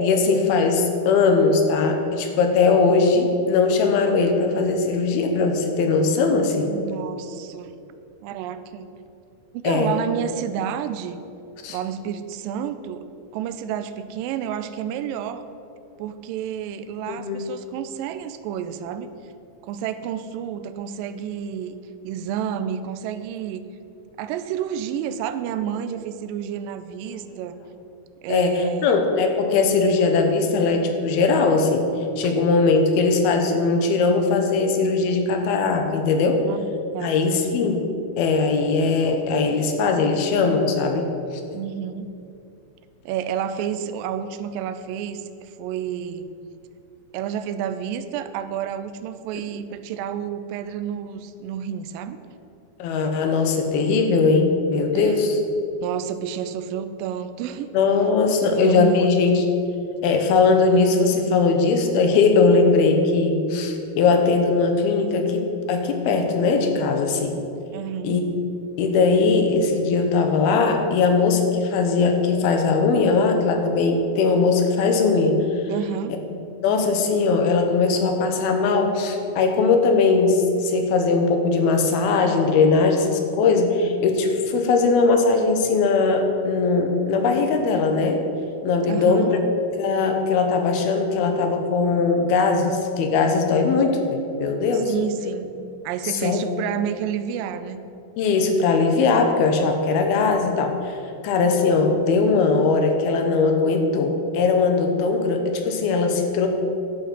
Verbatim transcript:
E assim faz anos, tá? E, tipo, até hoje não chamaram ele para fazer cirurgia, para você ter noção, assim. Nossa, caraca. Então, lá na É. minha cidade, lá no Espírito Santo, como é cidade pequena, eu acho que é melhor, porque lá as pessoas Uhum. conseguem as coisas, sabe? Consegue consulta, consegue exame, consegue até cirurgia, sabe? Minha mãe já fez cirurgia na vista. É, É, não, é porque a cirurgia da vista, ela é tipo geral, assim. Chega um momento que eles fazem um tirão vou fazer cirurgia de catarata, entendeu? ah, tá, Aí entendi. sim, é, aí é, aí eles fazem, eles chamam, sabe? Uhum. É, ela fez, a última que ela fez foi, ela já fez da vista, agora a última foi pra tirar o pedra no, no rim, sabe? Ah, nossa, é terrível, hein? Meu Deus. Nossa, a bichinha sofreu tanto. Nossa, eu Sofreu já vi muito. gente, é, falando nisso, você falou disso, daí eu lembrei que eu atendo numa clínica aqui, aqui perto, né, de casa, assim. Aham. E, e daí, esse dia eu tava lá, e a moça que fazia, que faz a unha lá, que lá também tem uma moça que faz unha. Aham. Nossa, assim, ó, ela começou a passar mal. Aí, como eu também sei fazer um pouco de massagem, drenagem, essas coisas, eu tipo, fui fazendo uma massagem assim na, na, na barriga dela, né? No abdômen, pra- Aham. porque ela tava achando que ela tava com gases, que gases dói muito, meu meu Sim, Deus. sim. Aí você fez tipo Só pra meio que aliviar, né? e isso para aliviar, porque eu achava que era gás e tal. Cara, assim, ó, deu uma hora que ela não aguentou. Era uma dor tão grande, tipo assim, ela se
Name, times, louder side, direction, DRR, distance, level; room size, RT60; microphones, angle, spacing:
voice 1, 0.0-6.7 9.6-9.9 11.6-11.8 17.1-17.5 28.3-31.9 32.2-36.4 37.0-37.8 38.2-41.0 49.3-49.4 52.8-55.4 57.7-59.5 60.0-67.4 68.0-68.2 68.8-75.4 76.6-88.2 88.6-89.4 89.7-94.9 96.0-96.4 98.2-101.0 101.2-106.5, left 4 dB, 85° left, 5 dB, 3.0 m, -20 dB
voice 2, 6.7-7.8 8.2-8.9 9.5-11.2 11.7-13.0 13.3-15.4 16.0-19.1 19.6-21.8 22.0-23.7 24.2-27.6 28.2-29.0 36.5-37.6 41.5-42.1 43.1-46.3 47.1-52.2 54.9-55.2 55.8-57.7 58.4-59.5 67.7-68.2 75.7-76.2 88.9-89.4 94.7-97.8, right 9 dB, 80° right, 10 dB, 2.1 m, -30 dB
11.0 x 8.2 x 6.1 m, 2.7 s
omnidirectional pair, 4.3 m